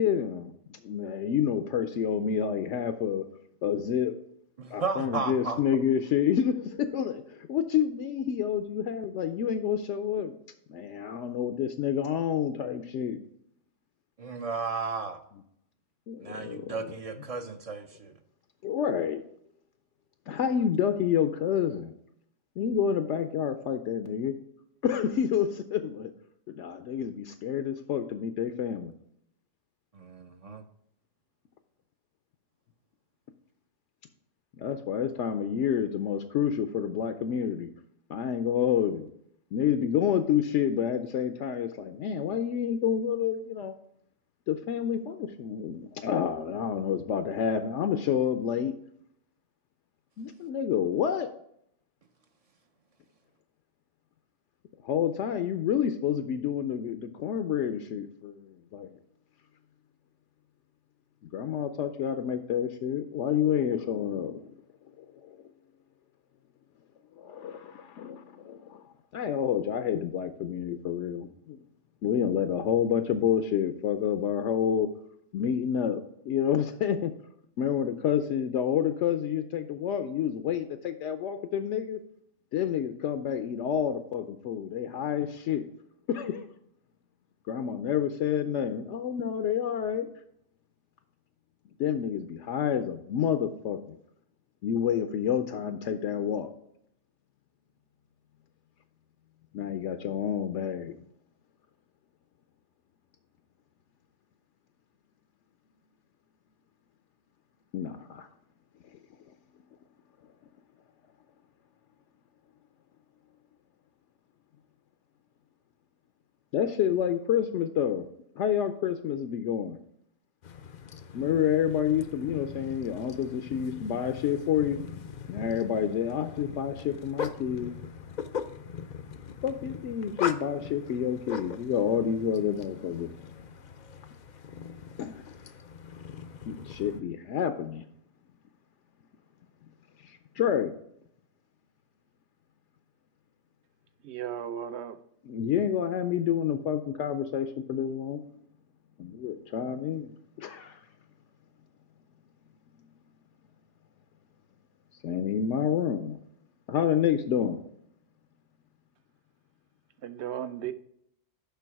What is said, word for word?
Man, you know Percy owed me like half a, a zip. I found this nigga and shit. Like, what you mean he owed you half? Like, you ain't gonna show up? Man, I don't know what this nigga on type shit. Nah. Now you ducking your cousin type shit. Right. How you ducking your cousin? You can go in the backyard and fight that nigga. You know what I'm saying? But, nah, niggas be scared as fuck to meet their family. Mm-hmm. That's why this time of year is the most crucial for the black community. I ain't gonna hold you. Niggas be going through shit, but at the same time, it's like, man, why you ain't gonna go to, you know, the family function? Oh, I don't know what's about to happen. I'm gonna show up late. Nigga, what? The whole time, you really supposed to be doing the, the cornbread and shit for, like, grandma taught you how to make that shit. Why you ain't here showing up? I ain't hold you. I hate the black community for real. We done let a whole bunch of bullshit fuck up our whole meeting up. You know what I'm saying? Remember when the cousins, the older cousins used to take the walk? You was waiting to take that walk with them niggas? Them niggas come back and eat all the fucking food. They high as shit. Grandma never said nothing. Oh no, they alright. Them niggas be high as a motherfucker. You waiting for your time to take that walk. Now you got your own bag. Nah. That shit like Christmas though. How y'all Christmas be going? Remember everybody used to, you know what I'm saying, your uncles and shit used to buy shit for you? Now everybody just, I'll just buy shit for my kids. Fuck you think you should buy shit for your kids? You got all these other motherfuckers. Shit be happening. Trey. Yo, what up? You ain't gonna have me doing the fucking conversation for this long. You chime in. This ain't even my room. How the Knicks doing? They're doing deep.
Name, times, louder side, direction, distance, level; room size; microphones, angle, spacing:
voice 1, 0.0-0.5 0.8-3.2 3.6-4.1 4.7-10.3 10.7-13.2 16.1-16.9 18.6-19.2 20.3-21.9 22.6-24.3 24.8-26.1 26.5-28.9 34.6-37.7 38.1-39.1 39.5-43.8 44.5-48.7 50.2-51.3 54.8-58.9 61.3-64.4 65.0-65.4 67.2-68.9 69.1-71.6 72.0-74.9 75.3-77.1 77.6-82.0 82.5-85.6 86.1-86.5 87.5-90.1 91.8-94.0 94.6-96.5 99.5-101.0 107.7-108.3 116.5-118.1 118.4-119.8 121.1-124.8 125.3-127.7 129.4-133.1 135.0-135.2 136.5-137.8 140.0-140.7 145.3-148.2 149.0-150.8 155.0-156.2 156.7-157.6, left 9 dB, 75° left, 0.9 m, -29 dB
voice 2, 4.6-5.6 14.2-15.2 16.2-18.1 29.9-30.6, right 4 dB, 45° right, 0.5 m, -34 dB
sound 1, 120.4-137.0, left 7 dB, 55° left, 0.5 m, -41 dB
voice 3, 144.0-145.0 160.0-160.7, right 10 dB, 70° right, 0.8 m, -35 dB
6.9 x 5.6 x 4.6 m
omnidirectional pair, 1.2 m